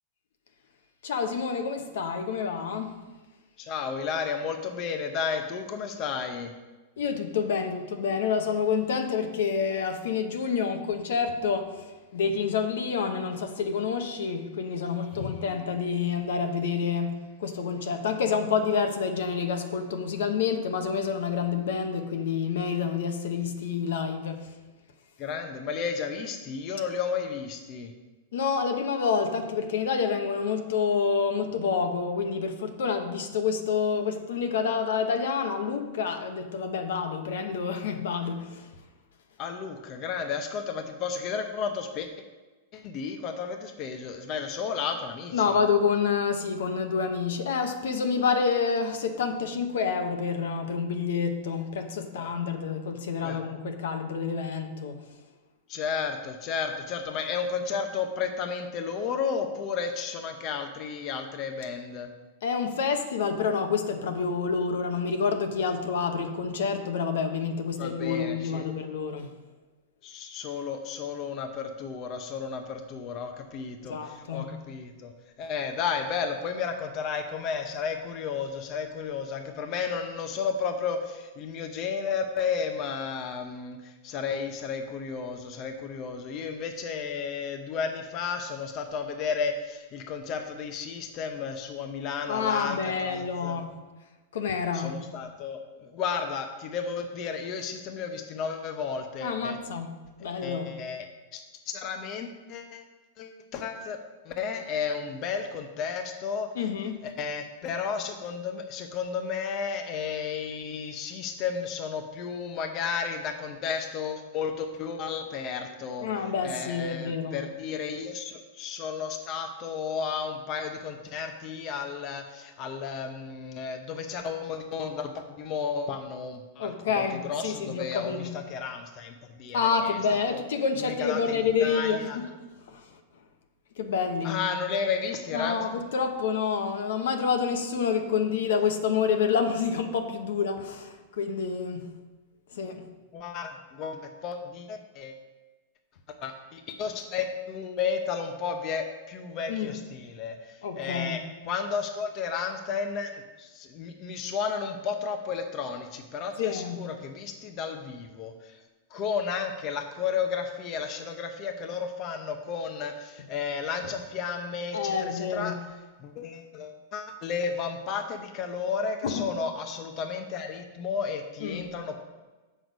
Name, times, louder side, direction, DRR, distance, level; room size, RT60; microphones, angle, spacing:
voice 1, 1.0-2.9 7.0-24.5 28.3-38.7 45.3-55.0 62.4-69.3 73.8-74.5 92.3-93.7 94.3-95.0 99.2-100.7 106.5-107.0 116.0-117.4 126.6-128.3 129.5-132.3 132.7-133.0 133.8-134.4 135.3-141.9 142.5-142.8 149.5-149.7 150.6-151.2 156.4-156.8 164.7-165.6 169.0-169.3 171.4-171.6, left 6 dB, 80° left, 6 dB, 1.1 m, -28 dB
voice 2, 3.6-6.5 15.5-15.6 25.2-27.9 39.4-42.1 42.7-45.6 52.2-52.3 53.2-53.4 55.7-62.1 67.8-68.7 70.0-75.1 75.4-93.6 94.7-99.6 100.4-102.8 103.2-104.0 104.3-106.5 107.0-116.1 116.4-130.0 130.3-130.4 130.8-132.2 134.2-135.6 143.1-145.2 146.1-158.6 158.9-165.5 166.0-172.0, left 6 dB, 35° left, 5 dB, 0.8 m, -33 dB
7.7 x 6.2 x 5.2 m, 1.2 s
supercardioid pair, 155°, 0 cm